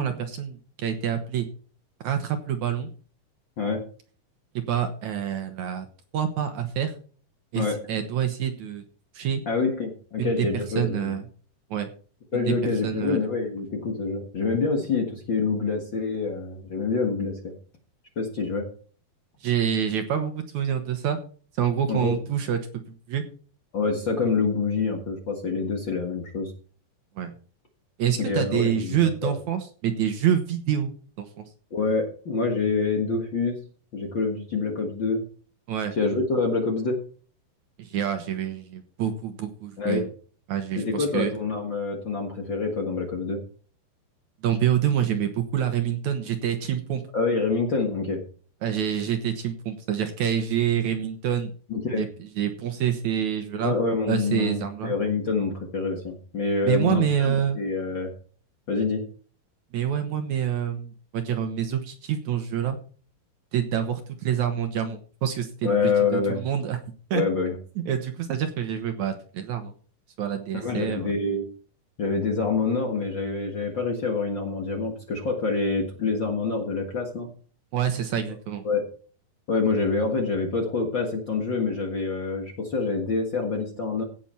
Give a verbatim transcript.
la personne qui a été appelée rattrape le ballon, Ouais, et bah elle a trois pas à faire et s- ouais. elle doit essayer de toucher Ah oui, ok, ok, une des j'ai j'ai pas personnes, joué. euh, ouais, J'ai une pas des joué, ok, j'ai personnes. pas joué, euh, mais ouais, il était cool ce jeu. J'aimais bien aussi tout ce qui est loup glacé. Euh, j'aimais bien loup glacé. Je sais pas si tu y jouais. J'ai j'ai pas beaucoup de souvenirs de ça. C'est en gros quand on Ok. touche, euh, tu peux plus bouger. Ouais, c'est ça comme le bougie un peu, je crois que c'est les deux, c'est la même chose. Ouais. Et est-ce que Mais tu as euh, ouais, des c'est jeux sympa. d'enfance, mais des jeux vidéo d'enfance? Ouais, moi j'ai Dofus, j'ai Call of Duty Black Ops deux. Ouais. Tu as joué toi à Black Ops deux? J'ai ah, j'ai j'ai beaucoup beaucoup Ah oui. joué. Ah, j'ai- je C'était pense quoi toi que ton arme, euh, ton arme préférée toi dans Black Ops deux? dans B O deux, moi j'aimais beaucoup la Remington. J'étais Team Pompe. Ah oui, Remington, ok. Ah, j'ai- j'étais Team Pompe, c'est-à-dire K F G, Remington. Ok. J'ai j'ai poncé ces Ouais, jeux-là, ouais, mon, euh, ces mon- et armes-là. Remington, mon préféré aussi. Mais Mais euh, moi, mon mais préféré, euh, c'était... euh, Vas-y, dis. mais ouais, moi, mais euh, on va dire euh, mes objectifs dans ce jeu-là, c'était d'avoir toutes les armes en diamant. Je pense que c'était Ouais, l'objectif de ouais, tout le ouais. monde. Ouais, bah oui. Et du coup, c'est-à-dire que j'ai joué bah, à toutes les armes, hein. Soit la Ah, moi, j'avais D S R. des... J'avais des armes en or, mais j'avais j'avais pas réussi à avoir une arme en diamant, parce que je crois qu'il fallait toutes les armes en or de la classe, non? Ouais, c'est ça exactement. Ouais. Ouais, moi, j'avais... En fait, j'avais pas trop... pas assez de temps de jeu, mais j'avais... Euh... Je pense que j'avais D S R Ballista en or.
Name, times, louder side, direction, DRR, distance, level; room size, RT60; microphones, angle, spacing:
voice 1, 0.0-1.5 2.0-2.9 4.6-5.9 6.1-6.9 7.5-8.8 9.1-9.4 10.2-10.5 10.8-11.2 11.7-11.9 12.3-12.5 12.8-13.2 19.4-21.2 21.6-22.6 23.1-23.2 27.2-27.3 28.0-31.4 35.7-36.0 37.8-40.1 40.5-41.3 44.4-47.0 48.6-51.5 51.9-53.8 54.1-54.9 56.6-57.6 59.7-62.8 63.5-66.8 67.1-67.2 67.9-69.7 70.2-71.1 77.7-78.6, right 9 dB, 65° right, 7 dB, 2.2 m, -27 dB
voice 2, 9.5-11.2 12.3-17.5 18.2-18.7 21.9-22.2 23.7-26.5 28.2-29.4 31.7-33.6 33.9-35.2 36.0-37.0 39.8-40.1 40.8-43.4 47.1-48.2 51.7-52.0 53.6-58.1 58.7-59.0 65.6-66.4 67.1-67.6 70.5-71.5 72.0-77.3 78.6-78.8 79.5-84.0, left 4 dB, 45° left, 2 dB, 1.7 m, -26 dB
16.5 x 7.0 x 4.4 m, 0.42 s
omnidirectional pair, 4.1 m